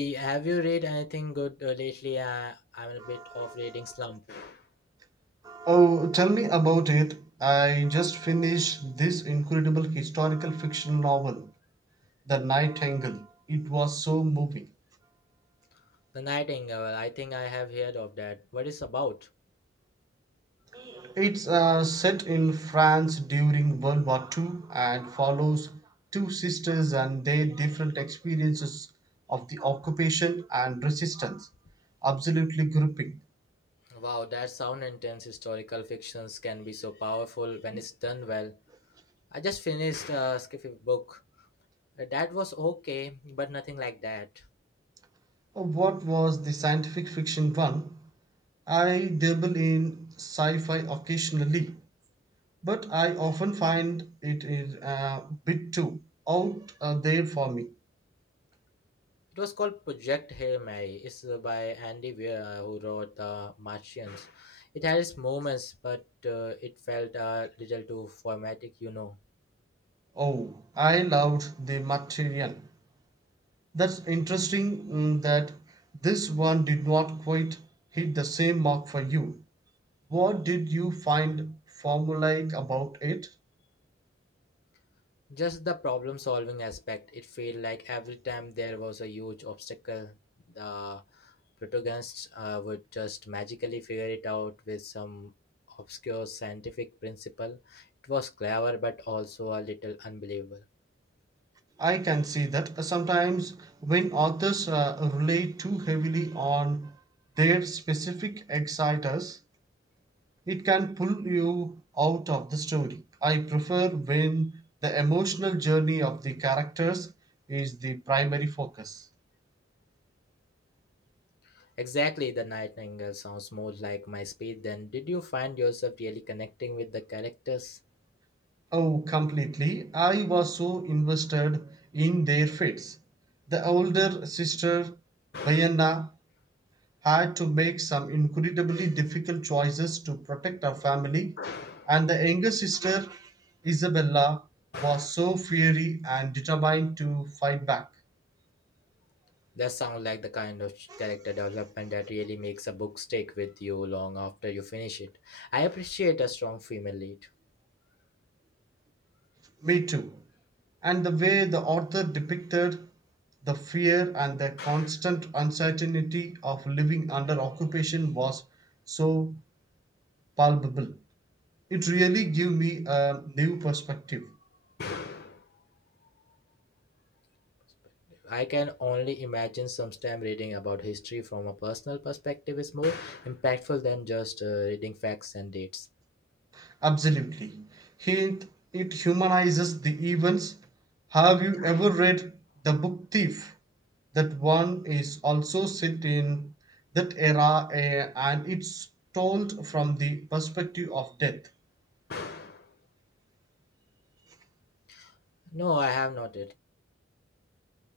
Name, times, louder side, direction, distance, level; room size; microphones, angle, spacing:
voice 1, 0.0-4.6 16.1-19.3 33.9-38.6 39.3-41.2 42.0-44.3 59.3-69.2 85.3-90.2 90.6-91.0 91.6-95.3 95.7-100.6 121.8-127.8 135.3-135.7 141.4-141.9 144.7-145.1 149.6-157.3 164.6-164.9 174.8-175.4 178.2-185.9 191.6-191.7 202.1-202.6 204.9-205.1 205.5-206.5, left 3 dB, 55° left, 0.7 m, -33 dB
voice 2, 3.0-3.8 5.4-11.5 12.3-14.7 20.7-25.8 26.1-28.9 29.3-31.5 32.0-33.2 45.6-48.0 48.7-51.8 52.6-56.0 56.3-57.7 70.2-72.7 73.7-75.6 76.0-77.6 77.9-79.4 80.1-83.3 101.8-106.9 107.4-109.4 110.5-117.1 117.5-119.1 128.7-133.0 133.5-135.0 135.4-136.1 137.0-141.4 141.9-143.3 143.6-144.4 144.8-147.9 150.9-151.1 159.6-160.2 160.8-162.9 163.4-168.4 168.9-169.4 170.4-171.0 171.7-174.3 186.5-190.7 191.1-192.4 192.6-193.5 194.1-196.5 196.9-198.9 199.1-201.4, right 3 dB, 20° right, 0.3 m, -27 dB
2.2 x 2.1 x 3.3 m
head